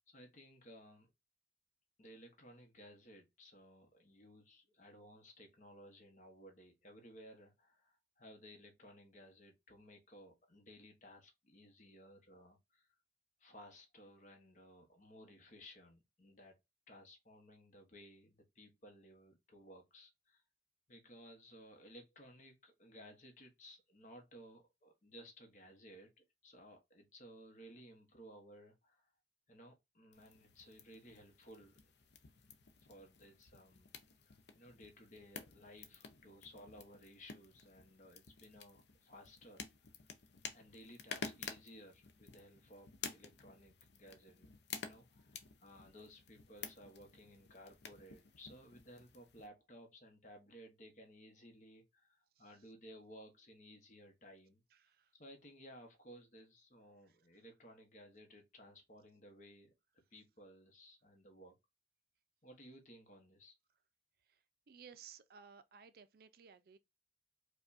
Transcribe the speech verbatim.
So I think um, the electronic gadgets uh, use advanced technology nowadays. Everywhere have the electronic gadget to make a daily task easier, uh, faster, and uh, more efficient. That transforming the way the people live to works, because uh, electronic gadget it's not uh, just a gadget, it's uh, it's a really improve our, you know mm, and it's uh, really helpful for this um, you know day to day life to solve our issues, and uh, it's been a faster and daily task easier with the help of electronic gadget, you know uh, those people are working in corporate, so with the help of laptops and tablet they can easily uh, do their works in easier time. So I think, yeah, of course this uh, electronic gadget is transforming the way the peoples and the work. What do you think on this? Yes, uh, I definitely agree.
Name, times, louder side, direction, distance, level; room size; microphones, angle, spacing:
voice 1, 0.1-1.1 2.0-13.0 13.4-16.6 16.9-20.4 20.9-26.1 26.4-29.1 29.5-31.8 32.8-33.9 34.2-39.7 40.5-44.5 44.8-54.6 55.1-61.5 62.4-63.5, equal, 45° left, 0.9 m, -58 dB
sound 1, 30.1-49.5, left 5 dB, 70° left, 0.6 m, -52 dB
voice 2, 52.3-52.7 54.7-55.1 57.0-57.4 64.2-66.8, right 7 dB, 55° right, 0.4 m, -59 dB
4.9 x 2.3 x 2.5 m
head